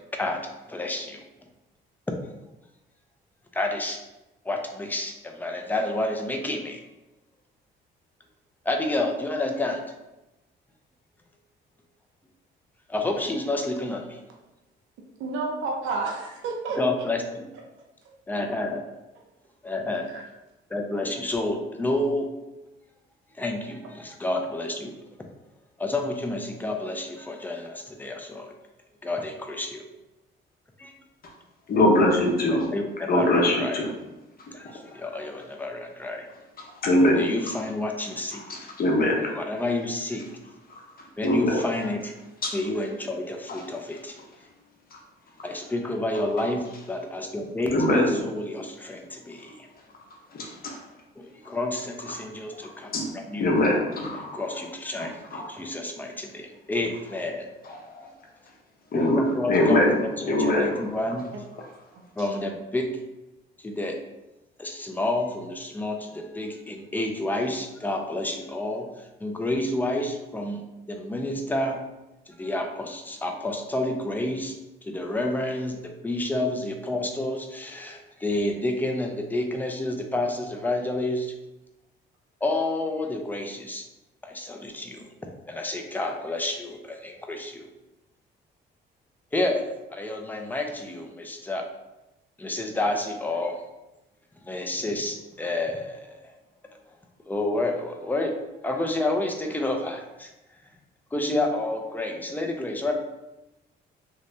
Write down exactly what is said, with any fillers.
God bless you. That is what makes a man, and that is what is making me. Abigail, do you understand? I hope she's not sleeping on me. No, Papa. God bless you. Uh-huh. Uh-huh. God bless you. So, no, thank you. God bless you. As I'm with you, Mercy, God bless you for joining us today as well. God increase you. God bless you too. God bless you too. Your oil will never run dry. Amen. May you find what you seek. Amen. Whatever you seek, when you Amen. Find it, may you enjoy the fruit of it. I speak over your life that as your days go, so will your strength be. God sent his angels to come around you and cause you to shine in Jesus' mighty name. Amen. Amen. Amen. Amen. From the big to the small, from the small to the big in age-wise, God bless you all. In grace-wise, from the minister to the apost apostolic grace, to the reverends, the bishops, the apostles, the deacon and the deaconesses, the pastors, evangelists, all the graces, I salute you. And I say, God bless you and increase you. Here, I yield my mic to you, Mister Missus Darcy or Missus Uh, oh, where, where, Akosia, who is taking over? Akosia or Grace? Lady Grace, right?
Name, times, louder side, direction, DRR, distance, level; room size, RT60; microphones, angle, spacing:
voice 1, 0.2-1.2 3.5-4.0 4.5-6.8 8.7-9.8 12.9-14.2 16.8-17.2 18.3-18.8 19.6-20.1 20.7-22.3 23.4-25.0 25.8-28.5 29.0-29.8 30.8-30.9 32.5-33.8 34.5-36.2 37.1-38.4 39.3-40.3 41.2-42.1 42.5-44.2 45.4-49.7 51.2-53.6 54.3-57.5 58.9-61.2 62.2-62.9 63.6-64.0 64.6-68.9 69.2-70.6 70.9-71.8 72.3-74.5 74.9-81.3 82.4-83.8 84.2-85.1 85.5-87.7 89.3-89.6 89.9-91.6 92.4-93.6 94.4-96.3 97.3-98.3 98.6-100.3 101.1-102.9, left 2 dB, 10° left, 2 dB, 0.5 m, -29 dB
voice 2, 15.2-16.8 19.1-19.2 19.9-20.2 61.3-61.4 61.9-62.3, right 3 dB, 80° right, 0 dB, 0.6 m, -31 dB
voice 3, 31.7-32.7 33.1-33.9 36.6-37.3 38.5-39.2 40.7-40.8 41.2-41.6 42.4-42.5 43.5-43.6 47.7-48.1 50.3-50.8 52.9-53.1 53.4-54.4 55.3-55.5 57.6-58.1 58.9-59.2 59.5-60.8, left 1 dB, 50° left, 0 dB, 0.8 m, -23 dB
2.8 x 2.5 x 3.3 m, 0.98 s
cardioid pair, 90°, 20 cm